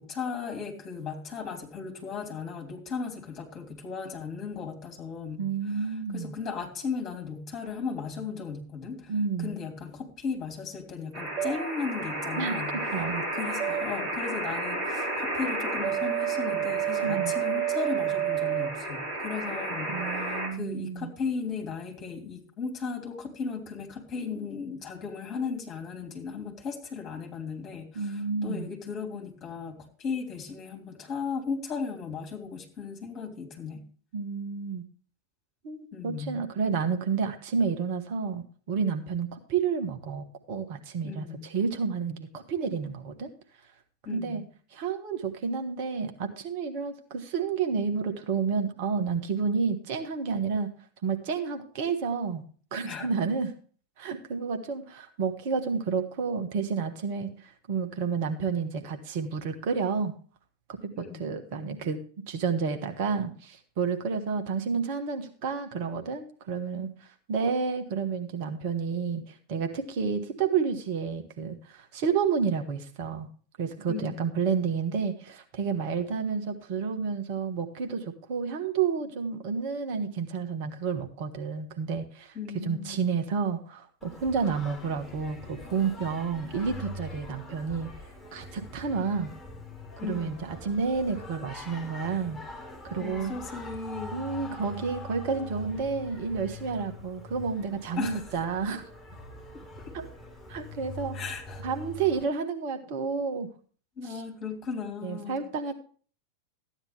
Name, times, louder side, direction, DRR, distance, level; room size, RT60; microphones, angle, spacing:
voice 1, 0.0-9.1 9.4-12.8 13.3-33.8 35.9-36.4 41.0-41.5 44.0-44.4 52.8-53.1 60.9-61.3 73.9-74.2 82.3-83.0 90.0-90.4 93.0-94.6 98.0-98.3 99.8-99.9 101.1-101.6 104.0-105.5, left 5 dB, 30° left, 2 dB, 3.2 m, -36 dB
voice 2, 5.4-6.4 9.1-9.6 12.4-13.3 17.0-17.3 19.9-21.1 27.9-28.7 34.1-34.9 35.6-43.3 44.1-44.4 44.7-50.7 51.0-52.4 52.7-53.5 54.0-60.1 60.7-62.0 62.3-73.3 73.6-87.9 88.3-89.3 90.0-92.4 92.8-93.3 94.1-98.9 99.9-100.0 100.5-101.2 101.6-103.5 104.0-104.1 105.0-105.7, right 5 dB, 45° right, 6 dB, 1.4 m, -30 dB
sound 1, 11.1-20.5, right 5 dB, 30° right, 4.2 m, -30 dB
Singing, 84.0-102.2, left 1 dB, 5° left, 3.9 m, -43 dB
13.5 x 9.8 x 3.4 m, 0.42 s
figure-of-eight pair, 90°, 0 cm